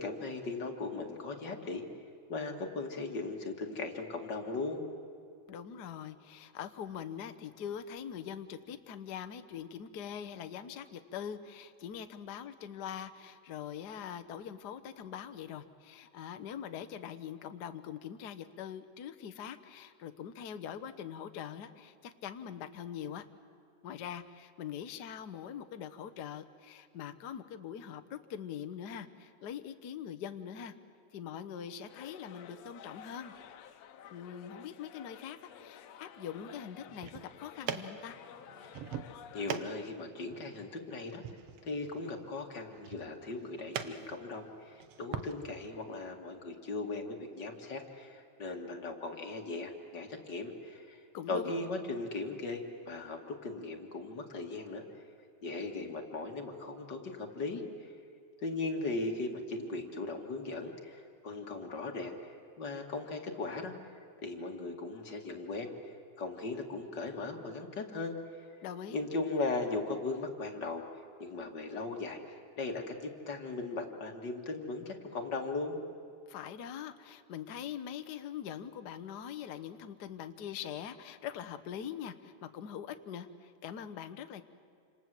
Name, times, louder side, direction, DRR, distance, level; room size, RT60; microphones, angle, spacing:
voice 1, 0.0-1.8 2.3-4.8 38.6-38.8 39.3-41.2 41.6-51.0 51.3-54.8 55.4-57.9 58.4-62.1 62.6-63.7 64.2-65.7 66.2-68.2 68.9-70.8 71.2-72.2 72.6-72.9 73.3-75.8, left 3 dB, 40° left, 3 dB, 2.3 m, -38 dB
voice 2, 5.5-23.2 23.8-30.7 31.1-33.3 34.1-38.2 51.1-51.5 68.6-69.0 76.3-84.4, left 8 dB, 85° left, 8 dB, 0.9 m, -43 dB
sound 1, 31.9-39.6, left 9 dB, 70° left, 2.1 m, -52 dB
sound 2, 36.8-45.3, right 8 dB, 65° right, 1.8 m, -44 dB
28.5 x 26.5 x 7.7 m, 2.4 s
omnidirectional pair, 3.4 m